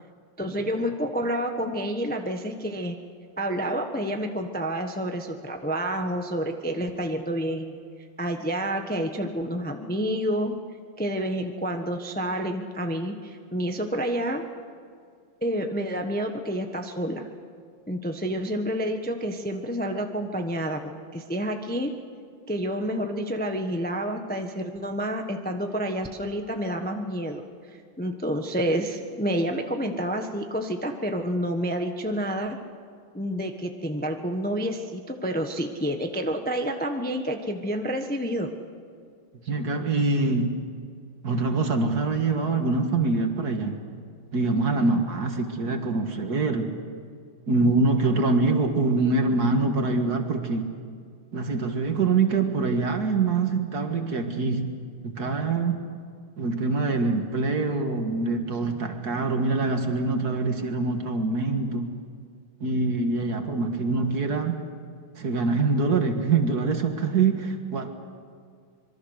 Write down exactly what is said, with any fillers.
Entonces yo muy poco hablaba con ella y las veces que hablaba, pues ella me contaba sobre su trabajo, sobre que le está yendo bien allá, que ha hecho algunos amigos, que de vez en cuando salen. A mí, a mí eso por allá eh, me da miedo porque ella está sola. Entonces yo siempre le he dicho que siempre salga acompañada, que si es aquí, que yo, mejor dicho, la vigilaba hasta decir no más, estando por allá solita me da más miedo. Entonces me, ella me comentaba así cositas, pero no me ha dicho nada de que tenga algún noviecito, pero si tiene que lo traiga también, que aquí es bien recibido. Sí, acá, y otra cosa, ¿no se habrá llevado alguna familiar para allá? Digamos a la mamá, si quiere conocer, uno que otro amigo, o un hermano para ayudar, porque la situación económica por allá es más estable que aquí. Acá el tema del empleo, de todo está caro. Mira, la gasolina otra vez le hicieron otro aumento. Y, y allá, por más que uno quiera, se gana en dólares. En dólares son casi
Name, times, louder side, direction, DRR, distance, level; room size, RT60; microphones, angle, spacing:
voice 1, 0.4-3.0 3.4-7.8 8.2-10.5 11.0-14.4 15.4-17.2 17.9-20.8 21.1-21.9 22.5-27.4 28.0-32.6 33.1-38.5, equal, 5° left, 4 dB, 0.9 m, -29 dB
voice 2, 39.5-40.6 41.2-43.8 44.3-46.8 47.5-50.7 51.3-54.7 55.0-55.8 56.4-61.9 62.6-64.6 65.2-67.9, right 3 dB, 50° right, 5 dB, 2.1 m, -24 dB
26.0 x 23.0 x 6.5 m, 2.1 s
omnidirectional pair, 2.2 m